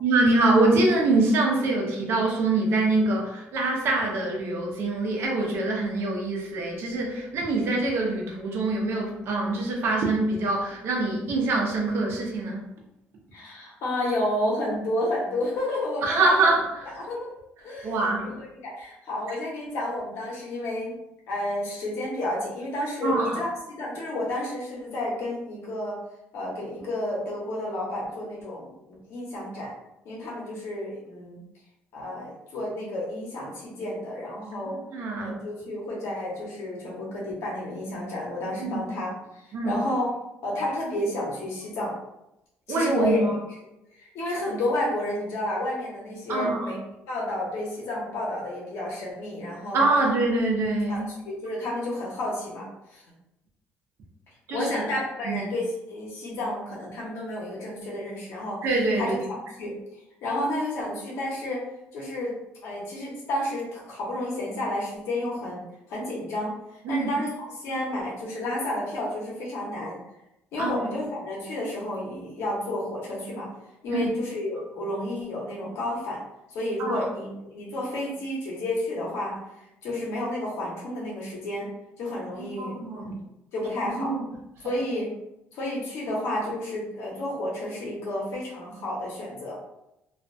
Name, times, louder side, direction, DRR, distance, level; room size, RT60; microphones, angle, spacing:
voice 1, 0.0-12.6 16.0-17.0 17.8-18.4 23.0-23.4 34.9-35.4 38.6-38.8 39.5-39.8 42.7-43.3 46.3-46.7 49.7-51.1 54.5-54.7 55.2-55.5 58.6-59.2 66.8-67.1 70.6-70.9 73.9-74.1 76.8-77.0 82.4-83.1 84.0-84.2 84.6-84.7, right 2 dB, 60° right, 0 dB, 0.7 m, -24 dB
voice 2, 13.3-16.3 17.0-20.9 21.3-26.0 26.3-29.7 30.0-31.4 31.9-34.8 35.2-40.1 40.4-41.9 42.7-43.2 43.9-46.8 47.1-49.8 50.9-53.0 54.5-58.6 58.9-59.8 60.2-61.7 61.9-62.4 62.6-65.6 65.9-66.6 66.9-67.3 67.5-70.0 70.5-73.5 73.8-76.2 76.5-79.4 79.8-81.7 82.0-83.2 83.5-84.1 84.6-85.1 85.5-89.6, left 1 dB, 75° left, -3 dB, 1.0 m, -31 dB
2.5 x 2.2 x 2.5 m, 0.87 s
cardioid pair, 115°, 5 cm